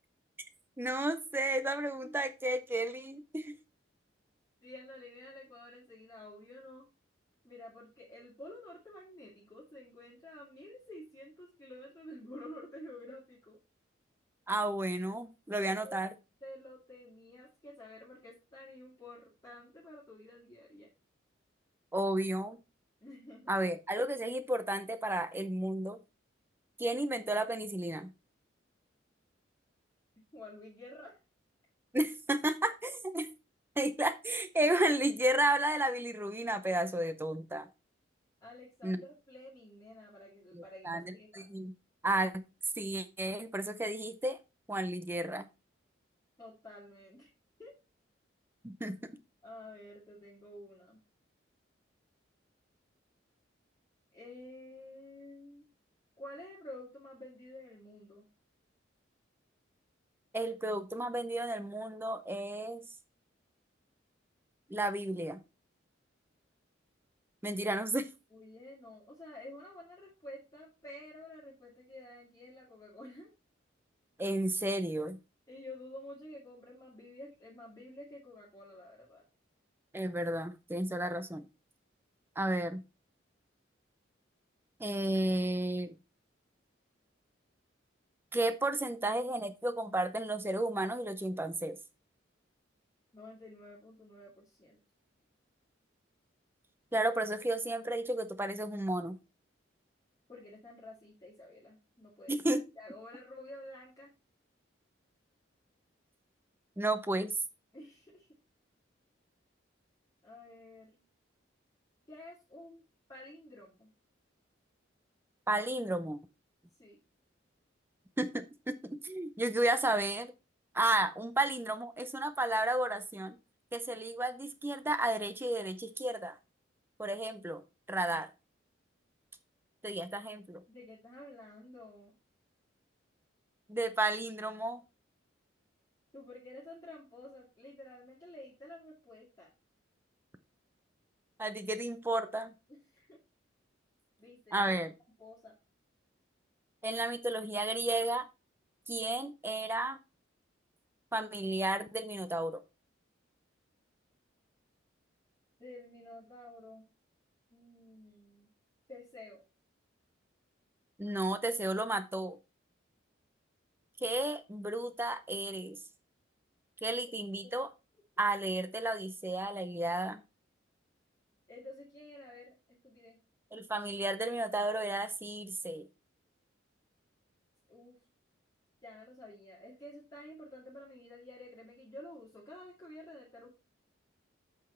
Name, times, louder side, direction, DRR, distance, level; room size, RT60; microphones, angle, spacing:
voice 1, 0.8-3.5 14.5-16.1 21.9-22.6 23.5-26.0 26.8-28.1 31.9-33.3 33.8-37.7 38.8-39.0 40.5-41.7 42.0-42.4 42.8-44.4 44.7-45.5 48.6-49.0 60.3-62.9 64.7-65.4 67.4-68.1 74.2-75.2 79.9-81.5 82.4-82.8 84.8-86.0 88.3-91.8 96.9-99.2 102.3-102.6 106.8-107.4 115.5-116.2 118.2-118.8 119.0-120.3 120.7-123.4 123.7-126.4 127.0-127.6 127.9-128.3 129.8-130.6 133.7-134.8 141.4-142.5 144.5-144.9 146.8-148.3 148.9-150.0 151.1-152.6 161.0-162.4 164.0-165.8 166.8-167.7 168.2-170.2 173.5-175.9, right 1 dB, 10° right, 11 dB, 0.6 m, -32 dB
voice 2, 4.6-6.8 7.4-13.6 15.6-16.0 16.4-20.9 23.0-23.5 30.3-31.2 38.4-41.5 46.4-47.3 47.6-47.7 49.4-51.0 54.1-55.7 56.2-58.3 68.3-73.3 75.5-79.2 93.1-94.8 100.3-102.4 102.8-104.1 107.7-108.3 110.2-111.0 112.1-112.8 113.1-113.9 116.8-117.0 130.7-132.1 136.1-139.5 142.7-143.2 144.2-144.7 145.2-145.5 155.6-156.9 157.5-158.5 158.9-159.4 167.4-167.6 171.5-173.2 177.7-178.0 178.8-183.5, left 1 dB, 20° left, -5 dB, 2.4 m, -50 dB
8.1 x 5.9 x 4.3 m, 0.29 s
head